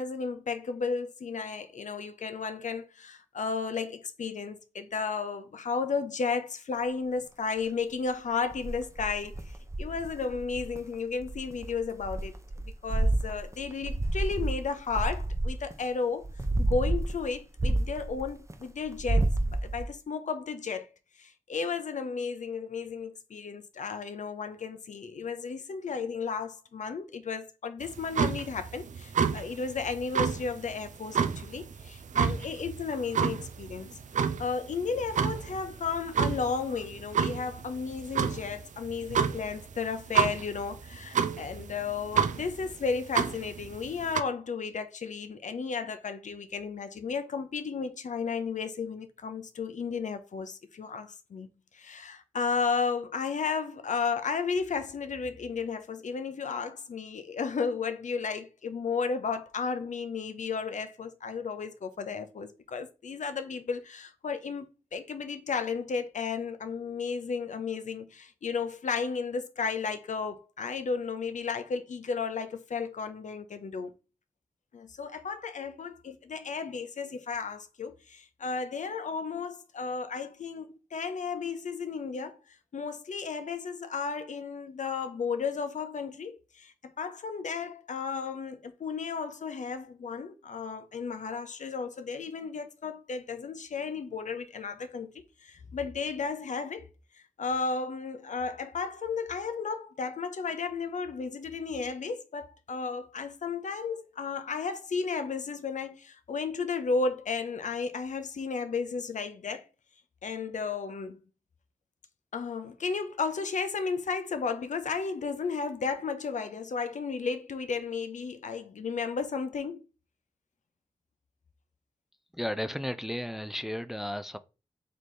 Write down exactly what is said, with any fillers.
has an impeccable scene. I you know you can one can uh, like experience it, the how the jets fly in the sky making a heart in the sky. It was an amazing thing. You can see videos about it because uh, they literally made a heart with an arrow going through it with their own with their jets by, by the smoke of the jet. It was an amazing amazing experience. Uh, you know one can see it was recently, I think last month it was, or this month only it happened. Uh, it was the anniversary of the Air Force actually, and it, it's an amazing experience. Uh, Indian Air Force have come a long way. You know, we have amazing jets, amazing planes, the Rafale. You know, and uh, this is very fascinating. We are on to it actually. In any other country, we can imagine we are competing with China and U S A when it comes to Indian Air Force. If you ask me. Uh, I have uh, I am very fascinated with Indian Air Force. Even if you ask me, what do you like more about Army, Navy, or Air Force, I would always go for the Air Force because these are the people who are impeccably talented and amazing, amazing. You know, flying in the sky like a, I don't know, maybe like an eagle or like a falcon they can do. Uh, So about the airports, if the air bases, if I ask you, uh, there are almost, uh, I think, ten air bases in India. Mostly air bases are in the borders of our country. Apart from that, um, Pune also have one. Uh, in Maharashtra is also there. Even that's not that doesn't share any border with another country, but they does have it. Um, uh, apart from that, I have not that much of idea. I've never visited any airbase, but uh, I sometimes uh, I have seen airbases when I went to the road, and I I have seen airbases like that. And um, um, can you also share some insights about, because I doesn't have that much of idea, so I can relate to it and maybe I remember something. Yeah, definitely. I'll share uh, some.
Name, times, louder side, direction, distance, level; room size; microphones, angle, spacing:
voice 1, 0.0-9.4 9.8-12.4 12.8-16.3 16.6-20.9 21.2-33.9 34.4-51.5 51.7-73.9 74.7-82.4 82.7-96.9 97.4-109.6 110.2-111.2 112.3-119.8, left 5 dB, 70° left, 0.6 m, -33 dB
sound 1, 8.5-10.8 11.2-15.8 16.2-18.5 18.9-19.8, right 2 dB, 20° right, 0.8 m, -29 dB
sound 2, 27.8-44.2, right 7 dB, 70° right, 0.4 m, -30 dB
voice 2, 122.3-124.4, equal, 5° right, 0.4 m, -34 dB
3.4 x 3.1 x 4.1 m
cardioid pair, 45°, 13 cm